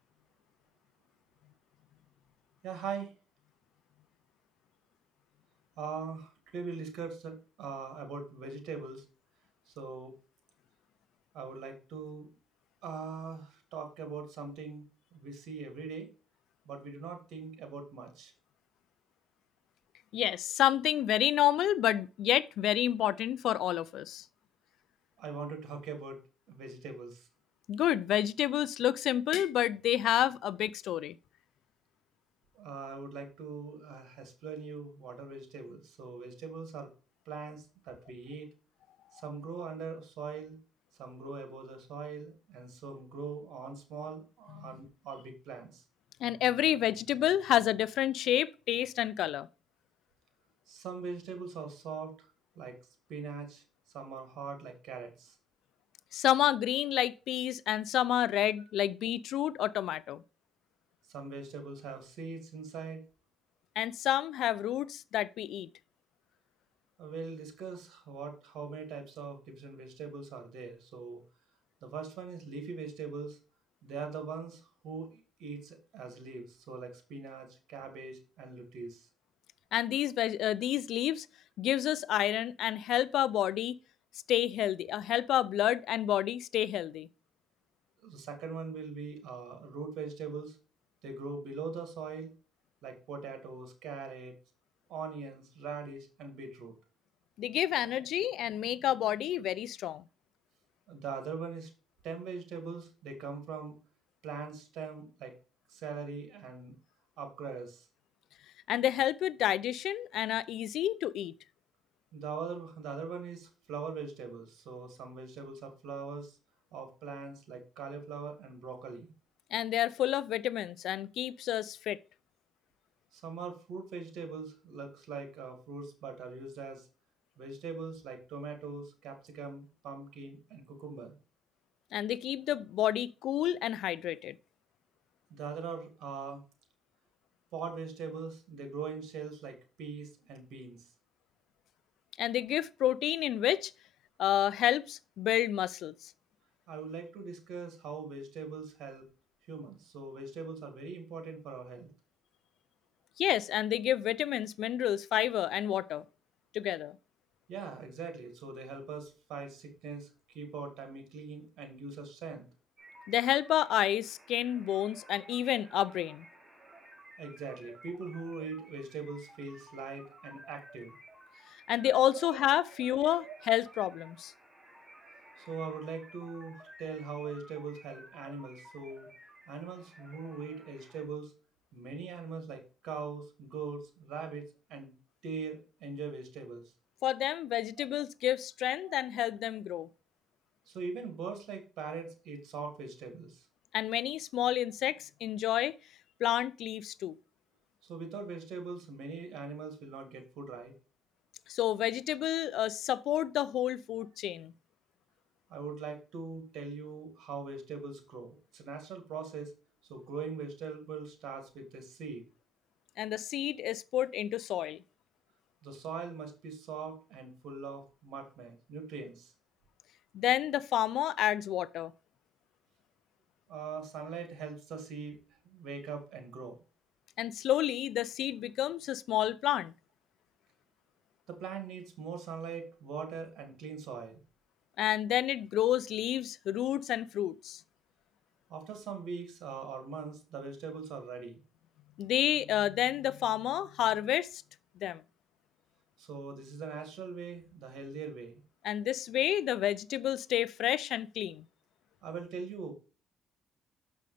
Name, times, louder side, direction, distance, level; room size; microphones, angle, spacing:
voice 1, 2.6-3.1 5.8-9.0 9.7-10.2 11.3-12.3 12.8-14.8 15.1-16.1 16.7-18.3 25.2-26.2 26.5-27.3 32.5-36.9 37.3-38.5 39.1-40.6 41.0-45.8 50.7-52.2 52.6-52.8 53.1-53.6 53.9-55.3 61.1-63.0 67.0-71.2 71.8-73.4 73.8-79.1 88.0-90.6 91.0-92.3 92.8-94.3 94.9-96.7 100.9-101.7 102.0-103.8 104.2-105.3 105.7-106.8 107.2-107.9 112.1-116.4 116.7-119.1 123.1-126.9 127.4-131.2 135.3-136.4 137.5-140.8 146.7-149.0 149.5-151.9 157.5-162.5 167.2-170.9 173.2-173.3 175.4-179.1 179.5-181.3 181.7-185.0 185.2-186.6 190.7-193.4 197.8-200.7 205.5-209.5 209.9-212.3 215.6-219.3 223.5-225.2 225.4-226.6 231.3-234.2 238.5-241.4 246.0-248.4 252.0-252.7, right 5 dB, 80° right, 2.1 m, -42 dB
voice 2, 20.1-24.3 27.7-31.2 44.5-44.7 46.2-49.5 56.1-60.2 63.8-65.7 79.7-81.3 81.6-83.8 84.3-87.1 97.4-100.0 108.7-111.3 119.5-122.0 131.9-134.4 142.2-143.7 144.2-146.1 153.2-156.0 156.5-157.0 163.1-166.3 171.7-174.3 187.0-189.9 193.7-195.7 196.2-197.2 201.5-204.5 213.0-214.8 220.1-221.9 227.2-229.7 234.8-237.6 242.0-244.4 244.8-245.0 248.6-251.4, left 12 dB, 80° left, 0.4 m, -30 dB
sound 1, 162.8-181.1, right 1 dB, 20° right, 2.5 m, -55 dB
6.7 x 5.3 x 4.9 m
cardioid pair, 90°, 0 cm